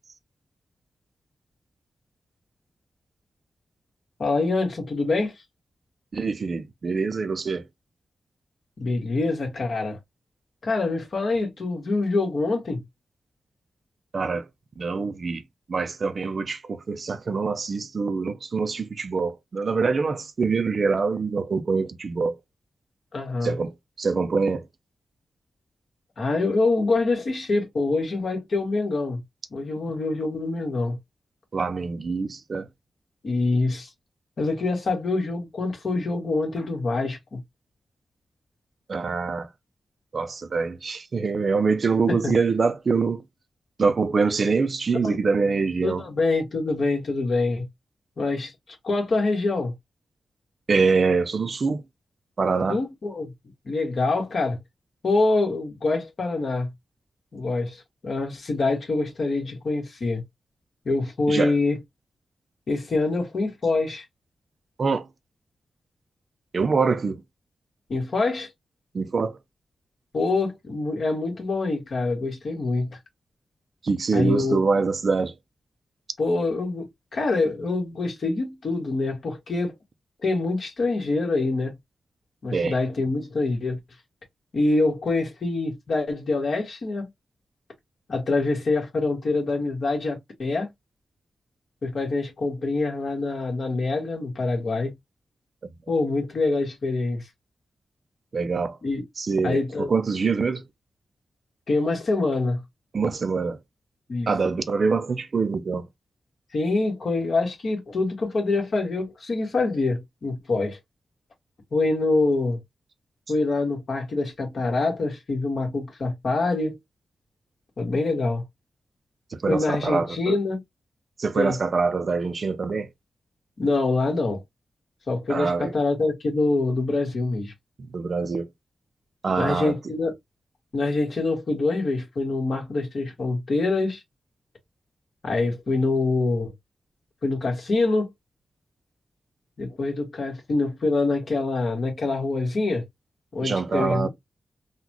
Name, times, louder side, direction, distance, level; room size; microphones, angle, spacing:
voice 1, 4.2-5.3 8.8-10.0 10.6-12.8 23.1-23.5 26.2-29.2 29.5-31.0 33.2-33.9 34.4-37.4 42.1-42.3 45.0-45.2 45.8-47.6 48.2-48.5 48.8-49.7 52.7-53.3 53.6-54.6 55.0-56.7 57.3-60.2 60.8-61.8 62.7-64.0 67.9-68.5 70.1-73.0 74.1-74.6 76.2-79.7 80.2-81.7 82.4-83.8 84.5-87.1 88.1-90.7 91.8-94.9 95.9-97.2 98.8-99.0 99.4-99.9 101.7-102.6 104.1-104.3 106.5-110.8 111.7-112.6 113.3-116.8 117.8-118.4 119.5-120.6 121.4-121.6 123.6-124.4 125.1-127.5 129.3-130.1 130.7-134.0 135.2-136.5 137.2-138.1 139.6-142.8 143.3-144.1, left 3 dB, 60° left, 1.6 m, -25 dB
voice 2, 6.1-7.7 14.1-14.5 14.8-15.4 15.7-22.4 23.4-24.7 31.5-32.7 38.9-39.5 40.1-43.2 43.8-46.0 50.7-51.8 52.4-52.8 61.3-61.5 64.8-65.1 66.5-67.2 68.9-69.4 73.8-75.3 82.5-82.8 95.6-95.7 98.3-98.8 99.2-100.6 102.9-103.6 104.3-105.8 119.3-120.4 121.2-122.9 125.3-125.7 127.8-128.5 129.2-129.7 143.4-144.1, right 4 dB, 50° right, 0.5 m, -24 dB
3.9 x 2.3 x 2.8 m
wide cardioid pair, 120°, 0 cm